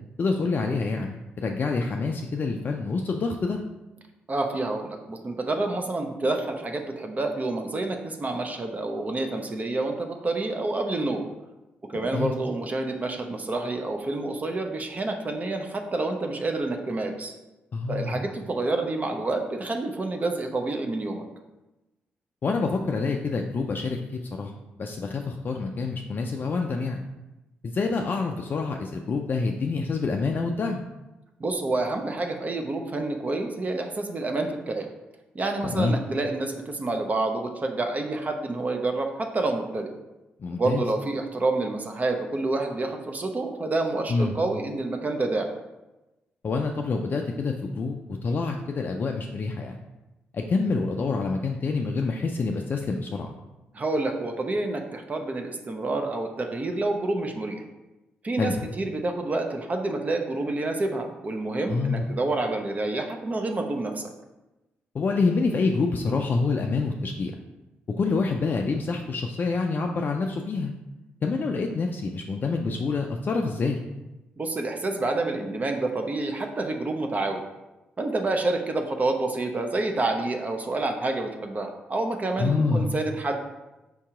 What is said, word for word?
تقدر تقول لي عليها يعني ترجّع لي حماسي كده للفن وسط الضغط ده؟ آه، في هاقول لك، بُص أنت جرّب مثلًا تدخّل حاجات بتحبها في يومك، زي إنك تسمع مشهد أو أغنية تمثيلية وأنت في الطريق أو قبل النوم، وكمان جميل. برضه مشاهدة مشهد مسرحي أو فيلم قصير بيشحنك فنيًا حتى لو أنت مش قادر إنك تمارس، آه. فالحاجات الصغيرة دي مع الوقت بتخلّي الفن جزء طبيعي من يومك. وأنا بافكّر ألاقي كده جروب أشارك فيه بصراحة، بس باخاف أختار مكان مش مناسب أو أندم يعني. إزاي بقى أعرف بسرعة إذا الجروب ده هيدّيني إحساس بالأمان أو الدعم؟ بُص، هو أهم حاجة في أي جروب فني كويس هي الإحساس بالأمان في الكلام، يعني مثلًا جميل. إنك تلاقي الناس بتسمع لبعض وبتشجع أي حد إن هو يجرّب حتى لو مبتدئ. وبرضه ممتاز. لو في احترام للمساحات وكل واحد بياخد فرصته، فده مؤشر إمم. قوي إن المكان ده داعم. هو أنا طب لو بدأت كده في جروب وطلعت كده الأجواء مش مريحة يعني، أكمّل والّا أدوّر على مكان تاني من غير ما أحس إني باستسلم بسرعة؟ هاقول لك، هو طبيعي إنك تحتار بين الاستمرار أو التغيير لو الجروب مش مريح. في حلو. ناس كتير بتاخد وقت لحد ما تلاقي الجروب اللي يناسبها، والمهم إنك آه. تدوّر على اللي يريحك من غير ما تلوم نفسك. هو اللي يهمني في أي جروب بصراحة هو الأمان والتشجيع، وكل واحد بقى ليه مساحته الشخصية يعني يعبّر عن نفسه فيها. كمان لو لقيت نفسي مش مندمج بسهولة أتصرّف إزاي؟ بُص، الإحساس بعدم الاندماج ده طبيعي حتى في جروب متعاون، فأنت بقى شارك كده بخطوات بسيطة زي تعليق أو سؤال عن حاجة بتحبها، أو ما كمان ممكن آه. تساند حد.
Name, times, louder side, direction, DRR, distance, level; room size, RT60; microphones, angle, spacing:
voice 1, 0.2-3.6 12.1-12.3 17.7-18.2 22.4-24.5 24.8-27.0 27.6-30.8 35.6-36.0 40.4-40.8 44.1-44.3 46.4-49.8 50.3-53.3 58.4-58.7 61.7-62.0 64.9-67.3 67.9-70.7 71.2-73.8 82.4-82.9, left 4 dB, 45° left, 2 dB, 0.4 m, -27 dB
voice 2, 4.3-11.2 11.9-17.3 17.9-21.2 31.4-34.9 35.3-39.9 40.5-45.6 53.7-57.6 58.2-64.1 74.4-77.4 78.0-83.4, right 2 dB, 35° right, 4 dB, 0.6 m, -28 dB
4.5 x 2.8 x 3.7 m, 1.0 s
supercardioid pair, 55°, 4 cm